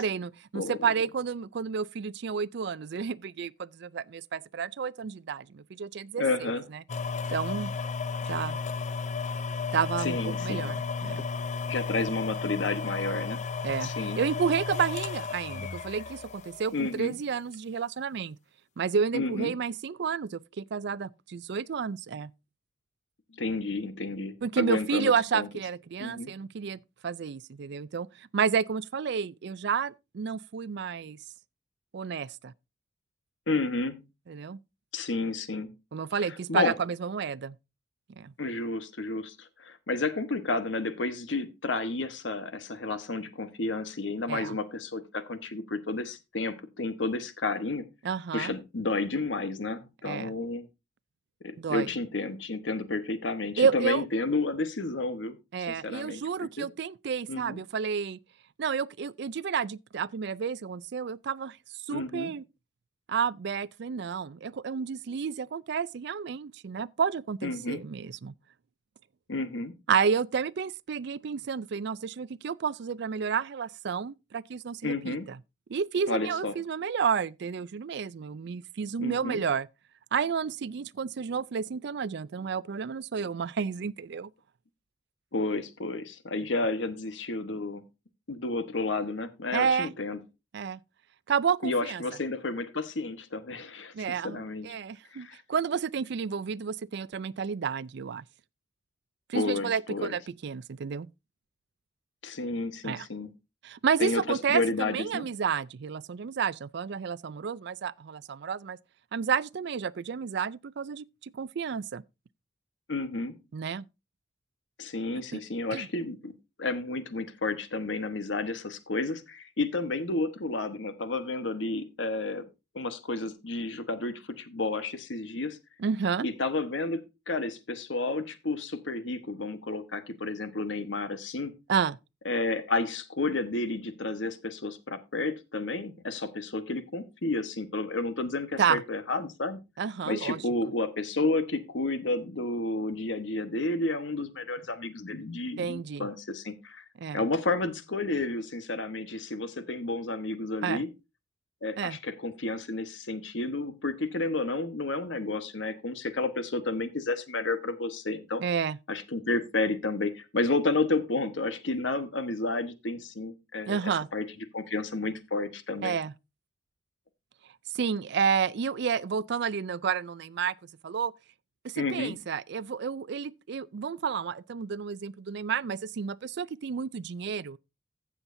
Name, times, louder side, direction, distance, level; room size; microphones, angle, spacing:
voice 1, 0.0-6.5 7.3-7.7 8.3-8.6 9.7-11.3 13.6-18.4 18.8-22.3 24.4-31.2 31.9-32.5 34.3-34.6 35.9-37.6 38.2-38.3 44.3-44.6 48.0-48.5 50.0-50.3 51.6-51.9 53.6-54.1 55.5-58.2 58.6-61.6 61.9-62.4 63.1-68.3 69.9-75.4 75.7-79.7 80.1-84.3 89.5-89.9 90.5-90.8 91.3-92.0 93.9-98.2 99.3-101.1 102.8-103.1 103.6-108.8 109.1-112.0 113.5-113.8 115.3-115.4 115.7-115.9 125.8-126.2 131.7-132.0 138.6-138.8 139.8-140.4 145.6-146.1 147.0-147.2 150.6-150.8 151.8-152.0 158.4-158.8 163.7-164.1 165.8-166.1 167.7-170.5 170.8-171.1 171.6-177.6, right 6 dB, 65° right, 0.4 m, -30 dB
voice 2, 6.2-6.6 10.0-10.7 11.7-13.4 13.8-14.2 16.7-17.1 19.1-19.5 23.3-25.5 26.0-26.3 33.5-34.0 34.9-35.7 36.2-36.7 38.4-47.9 48.3-50.6 51.4-55.4 55.7-56.2 56.6-56.7 57.3-57.6 61.9-62.3 67.4-67.8 69.3-69.7 74.8-75.3 76.1-76.5 79.0-79.4 85.3-87.8 88.3-90.2 91.6-93.9 94.2-94.7 95.1-95.4 99.3-100.1 102.2-103.3 104.0-105.3 112.9-113.4 114.8-116.3 116.6-122.4 122.7-125.6 126.2-131.5 132.2-139.6 140.0-146.8 147.1-150.9 151.6-158.4 158.9-163.8 164.1-164.3 164.5-165.9 171.8-172.1, left 2 dB, 90° left, 1.2 m, -31 dB
sound 1, 6.9-16.9 17.5-17.6, left 5 dB, 40° left, 0.4 m, -33 dB
15.0 x 7.2 x 2.6 m
head